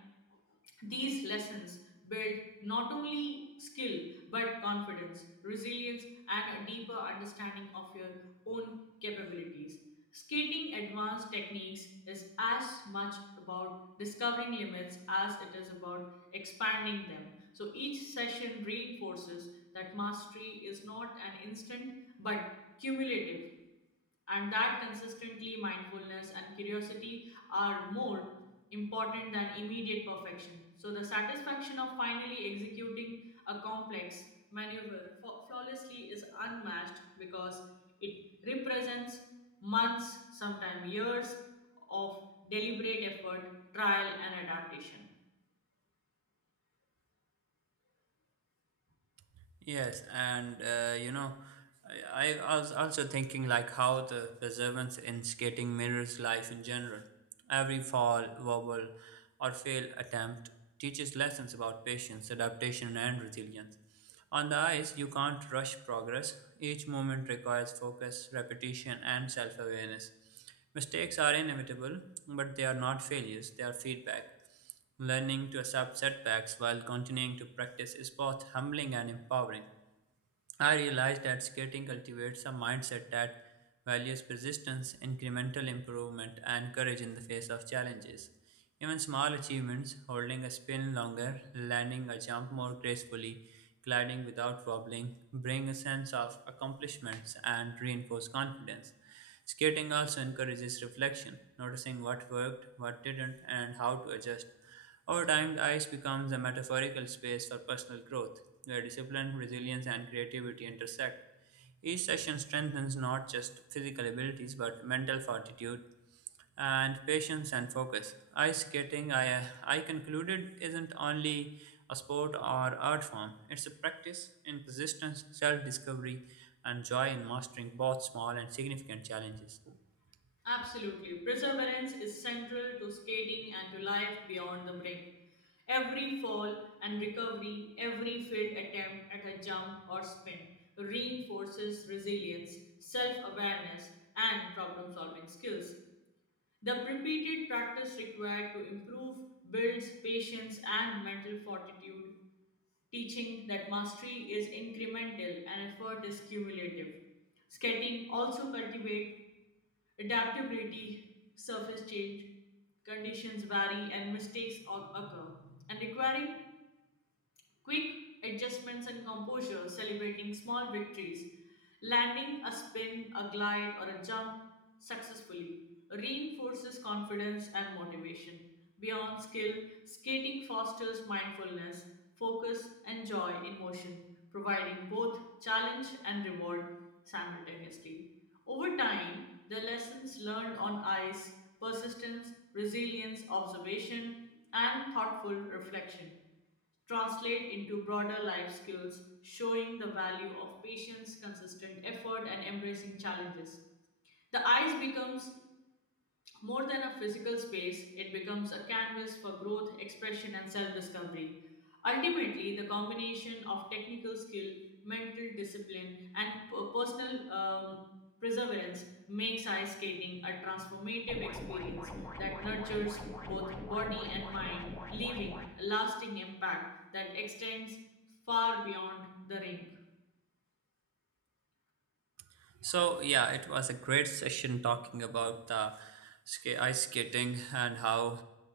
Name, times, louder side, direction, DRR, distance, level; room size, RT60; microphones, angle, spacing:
voice 1, 0.8-1.8 2.0-8.1 8.5-8.7 9.0-9.7 10.1-13.1 13.4-13.7 14.0-16.0 16.3-19.5 19.7-21.9 22.2-22.4 22.8-23.4 24.3-28.2 28.7-33.2 33.5-34.2 34.5-36.9 37.2-37.6 38.0-38.1 38.4-39.2 39.6-41.3 41.9-42.2 42.4-43.4 43.7-45.1 130.4-135.0 135.7-140.5 140.8-142.6 142.8-143.9 144.1-145.7 146.6-149.2 149.4-152.1 152.9-156.9 157.6-159.1 160.0-161.0 161.4-162.2 162.8-166.4 167.6-167.9 168.2-171.2 171.8-174.3 174.8-175.5 175.9-178.4 178.8-179.6 179.9-181.8 182.2-184.0 184.3-185.1 185.4-186.6 187.1-188.0 188.5-189.2 189.5-191.3 191.6-194.1 194.5-196.1 196.9-199.0 199.2-203.6 204.3-205.3 206.4-211.3 211.8-214.6 214.8-217.8 218.2-221.9 222.2-226.6 226.9-227.8 228.3-229.6, left 2 dB, 70° left, 1 dB, 1.3 m, -38 dB
voice 2, 49.7-57.0 57.5-60.4 60.8-63.7 64.3-70.1 70.7-74.3 75.0-79.6 80.6-83.4 83.9-88.3 88.8-98.8 99.1-108.3 108.7-111.2 111.8-115.8 116.6-129.8 232.6-238.2, right 8 dB, 75° right, 12 dB, 0.4 m, -36 dB
sound 1, 221.1-225.5, left 1 dB, 15° left, 0.4 m, -44 dB
7.9 x 6.4 x 2.7 m, 0.99 s
head